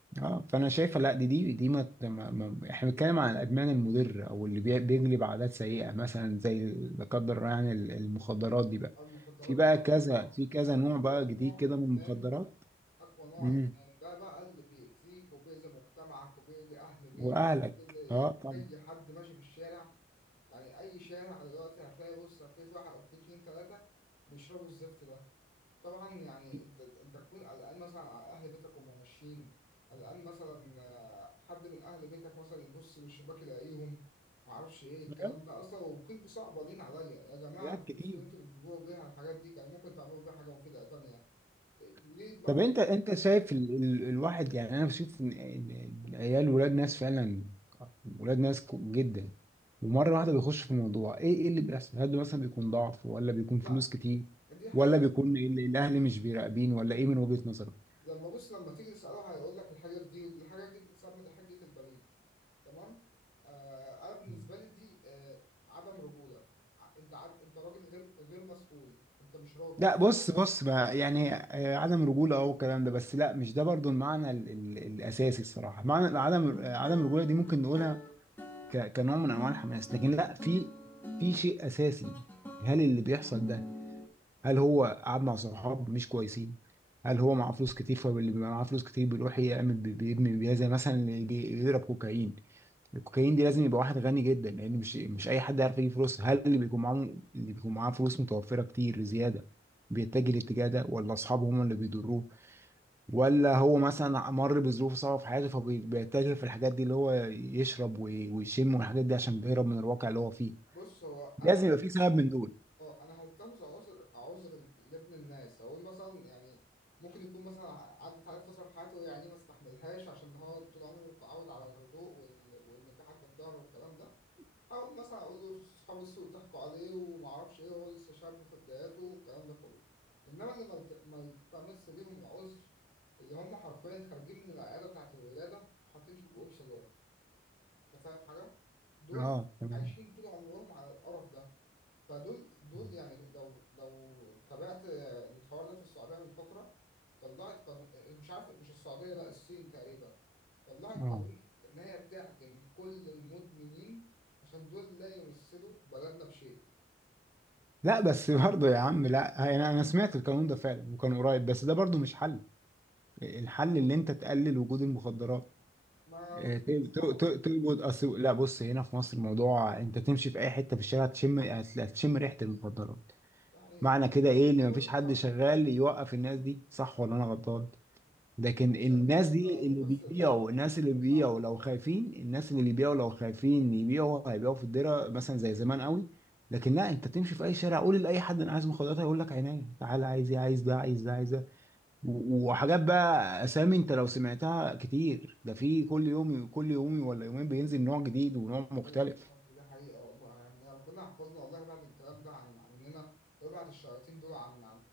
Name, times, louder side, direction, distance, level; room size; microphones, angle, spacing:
voice 1, 0.2-8.9 9.5-12.5 13.4-13.7 17.2-17.7 18.1-18.6 35.2-35.3 37.6-37.8 38.0-38.2 42.5-47.5 47.8-49.3 49.8-54.2 54.7-57.7 69.8-78.0 78.7-80.7 81.2-82.2 82.6-83.6 84.4-86.5 87.0-92.3 92.9-99.4 99.9-102.6 103.1-110.6 111.4-112.5 139.1-139.9 151.0-151.2 157.8-162.4 163.2-165.4 166.4-173.0 173.8-177.7 178.4-186.1 186.5-191.5 192.0-199.2, right 1 dB, 15° right, 0.5 m, -30 dB
voice 2, 9.0-10.3 10.6-12.3 13.0-17.4 17.8-19.9 20.5-23.8 24.3-25.2 25.8-29.5 29.9-34.0 34.5-41.2 41.8-42.7 43.1-43.2 53.6-53.9 54.5-55.0 57.9-62.0 62.6-63.0 63.4-66.4 66.8-69.9 103.2-103.4 110.7-111.6 112.8-116.6 117.0-124.1 124.7-129.8 130.3-132.7 133.2-136.9 137.9-138.5 139.0-139.3 139.7-141.5 142.1-146.7 147.2-150.1 150.7-154.1 154.4-156.6 166.1-166.7 166.9-167.3 173.5-174.0 174.5-175.2 178.6-181.6 198.8-203.1 203.4-204.8, equal, 55° left, 4.2 m, -49 dB
sound 1, 76.1-81.5 82.0-82.8 83.1-84.1, left 1 dB, 10° left, 1.1 m, -43 dB
8.9 x 5.4 x 5.7 m
head